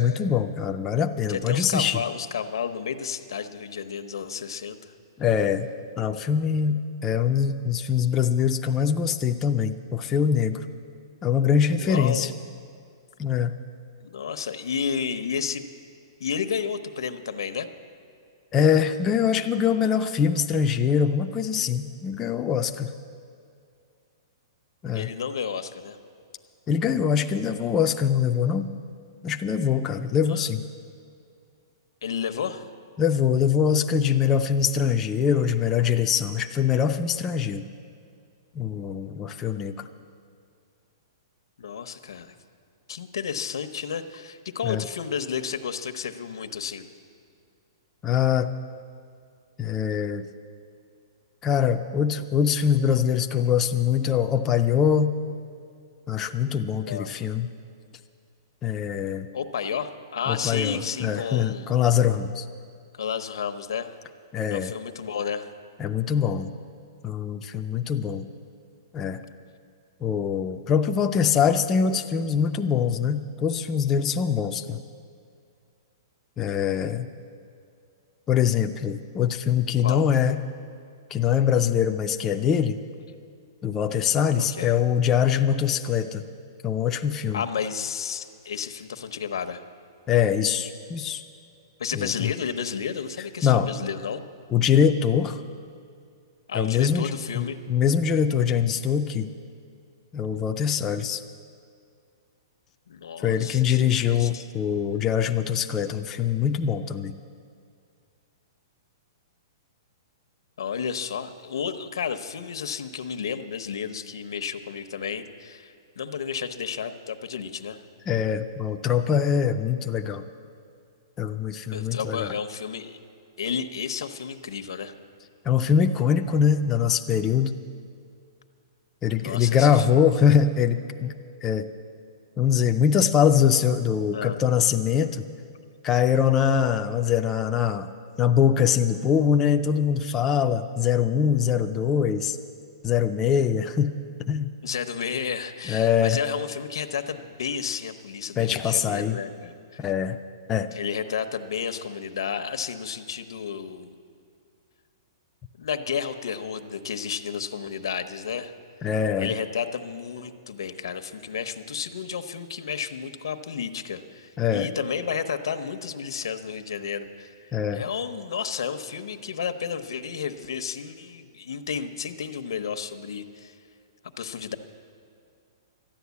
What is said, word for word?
muito bom, cara. Vale a pena, Tem até pode uns assistir. cavalos, cavalos no meio da cidade do Rio de Janeiro dos anos sessenta. É, ah, o filme é um dos dos filmes brasileiros que eu mais gostei também, Orfeu Negro. É uma grande referência. Uau! É, Nossa, e, e esse. E ele ganhou outro prêmio também, né? é, ganhou, acho que não ganhou o melhor filme estrangeiro, alguma coisa assim. Não ganhou o Oscar. Ele É. não ganhou Oscar, né? Ele ganhou, acho que ele levou o Oscar, não levou, não? Acho que levou, cara. Levou sim. Ele levou? Levou, levou o Oscar de melhor filme estrangeiro ou de melhor direção. Acho que foi melhor filme estrangeiro, o Orfeu Negro. Nossa, cara. Que interessante, né? E qual outro É. filme brasileiro que você gostou que você viu muito assim? Ah, cara, outro- outros filmes brasileiros que eu gosto muito é o Opaiô. Acho muito bom aquele filme. O Paió? Ah, sim, Opaiô, sim, com, é, com Lázaro Ramos. com Lázaro Ramos, né? É um filme muito bom, né? É muito bom. É um filme muito bom. O próprio Walter Salles tem outros filmes muito bons, né? Todos os filmes dele são bons, cara. Por exemplo, outro filme que Qual? não é que não é brasileiro, mas que é dele, do Walter Qual Salles, que é é? o Diário de uma Motocicleta, que é um ótimo Ah, filme. mas esse filme tá falando de Guevara. É, isso, isso. Mas é brasileiro? Ele é brasileiro? Eu não sabia que esse filme é Não, brasileiro, não. o diretor é Ah, o o mesmo, diretor di- do filme. o mesmo diretor de Ainda Estou Aqui, é o Walter Salles. Foi ele quem Nossa, dirigiu esse, o Diário de Motocicleta, um filme muito bom também. olha só. O- cara, filmes assim que eu me lembro brasileiros que mexeu comigo também. Não poderia deixar de deixar Tropa de Elite, né? É, o Tropa é muito legal. É um filme muito Tropa legal. é um filme. Ele, esse é um filme incrível, né? É um filme icônico, né, do nosso período. Ele, ele Nossa, esse filme. gravou, ele, vamos dizer, muitas falas do, seu, do Ah, Capitão Nascimento caíram na, vamos dizer, na, na, na boca, assim, do povo, né? Todo mundo fala zero um, zero dois, zero seis, Zé do Meia. Mas é, é um filme que retrata bem assim a polícia do Rio pede de pra Janeiro, sair. né, cara? Ele retrata bem as comunidades, assim, no sentido da guerra ao terror que existe dentro das comunidades, né? Ele retrata muito bem, cara. É um filme que mexe muito. O segundo é um filme que mexe muito com a política. E também vai retratar muitos milicianos no Rio de Janeiro. É um, nossa, é um filme que vale a pena ver e rever, assim, e entende, você entende o melhor sobre a profundidade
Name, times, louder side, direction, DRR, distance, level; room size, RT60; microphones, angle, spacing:
voice 1, 0.0-2.0 5.2-5.7 6.0-10.6 11.2-12.3 13.2-13.6 18.5-22.9 24.8-25.1 26.7-28.7 29.2-30.6 33.0-37.6 38.5-39.9 44.6-44.8 48.0-48.5 49.6-50.3 51.4-55.2 56.1-57.5 58.6-59.3 60.3-62.4 64.3-64.7 65.8-66.5 67.0-68.3 68.9-69.2 70.0-74.8 76.4-77.1 78.3-80.4 81.1-82.8 83.6-86.2 86.6-87.4 90.1-91.2 91.9-92.3 93.4-93.7 94.5-95.4 96.5-99.3 100.1-101.2 103.2-107.1 118.1-120.2 121.2-122.3 125.5-127.5 129.0-131.1 131.4-131.7 132.4-135.2 135.8-137.9 138.2-142.4 142.8-144.0 144.3-144.5 145.7-146.2 148.4-149.2 149.8-150.2 150.5-150.7 158.8-159.3 164.4-164.7 167.5-167.8, left 8 dB, 15° left, 5 dB, 0.3 m, -23 dB
voice 2, 1.3-4.9 11.7-12.3 14.0-15.6 16.2-17.7 24.9-26.0 30.3-30.4 32.0-32.6 41.6-42.3 42.9-46.9 56.9-57.2 59.3-61.8 62.9-63.9 64.5-65.5 79.2-79.3 79.8-80.1 84.4-84.7 87.3-89.6 91.8-94.2 96.5-97.6 102.9-104.5 110.6-117.8 121.7-123.0 123.4-124.9 129.2-130.2 134.1-134.4 144.6-149.9 150.7-153.9 155.6-158.5 159.2-167.3 167.7-173.5 174.2-174.6, left 7 dB, 90° left, 8 dB, 0.9 m, -32 dB
13.0 x 10.0 x 8.3 m, 2.3 s
hypercardioid pair, 175°, 2 cm